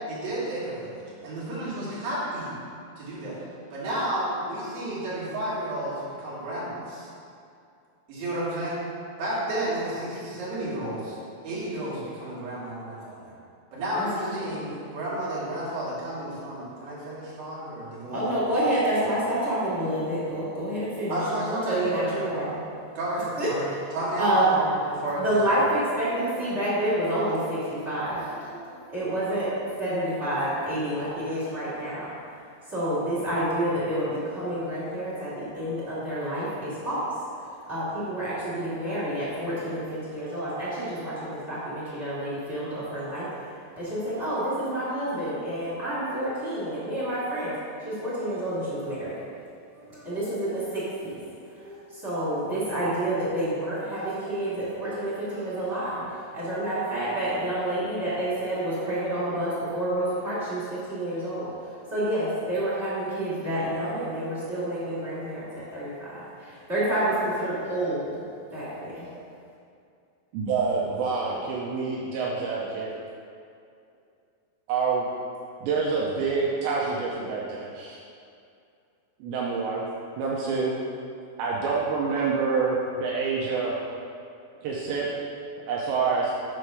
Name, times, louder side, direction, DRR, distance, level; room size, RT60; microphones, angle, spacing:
voice 1, 0.1-2.5 3.0-3.4 3.7-7.1 8.1-8.8 9.2-11.2 11.4-13.3 13.7-14.7 14.9-18.3 21.1-22.1 23.0-23.6 23.9-25.2, right 1 dB, 50° right, -9 dB, 3.9 m, -31 dB
voice 2, 18.1-22.6 23.4-23.5 24.2-24.5 24.7-29.5 29.8-32.1 32.7-37.0 37.7-43.2 43.7-47.5 47.8-49.1 49.7-51.2 51.5-56.0 56.3-61.5 61.9-68.1 68.5-69.1, right 1 dB, 35° right, -10 dB, 1.0 m, -29 dB
voice 3, 70.3-72.9 74.7-75.1 75.6-78.0 79.2-79.8 80.2-80.8 81.4-83.8 84.6-85.1 85.7-86.3, right 4 dB, 80° right, -4 dB, 2.7 m, -27 dB
9.9 x 4.4 x 6.4 m, 2.4 s
omnidirectional pair, 5.7 m